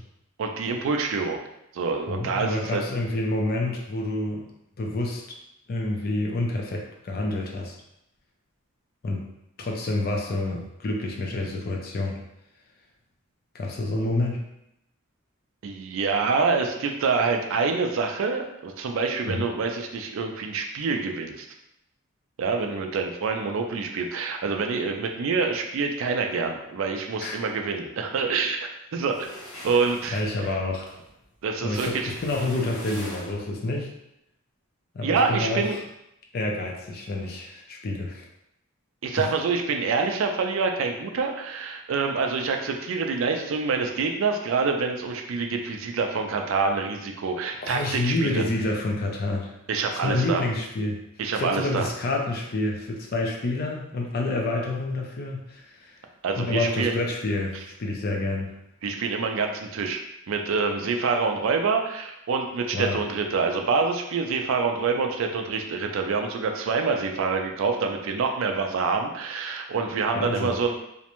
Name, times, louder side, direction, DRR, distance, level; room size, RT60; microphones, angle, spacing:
voice 1, 0.4-1.4 1.7-2.8 15.6-21.5 22.4-29.3 29.6-30.2 31.4-32.1 35.0-35.8 39.0-48.4 49.7-50.4 51.2-51.9 56.2-57.0 58.8-60.0 60.3-70.7, right 4 dB, 65° right, 3 dB, 0.4 m, -26 dB
voice 2, 2.1-4.5 4.8-5.2 5.7-7.7 9.0-9.3 9.6-12.2 13.5-14.4 19.3-19.4 27.2-27.4 30.1-30.9 31.6-33.9 34.9-35.8 36.3-38.3 39.1-39.3 47.6-49.5 50.0-51.0 51.3-56.0 56.4-58.5 62.7-63.0 70.2-70.5, left 2 dB, 45° left, 0 dB, 0.4 m, -28 dB
sound 1, 29.1-33.7, left 1 dB, 80° left, 0.8 m, -42 dB
2.5 x 2.1 x 2.9 m, 0.83 s
head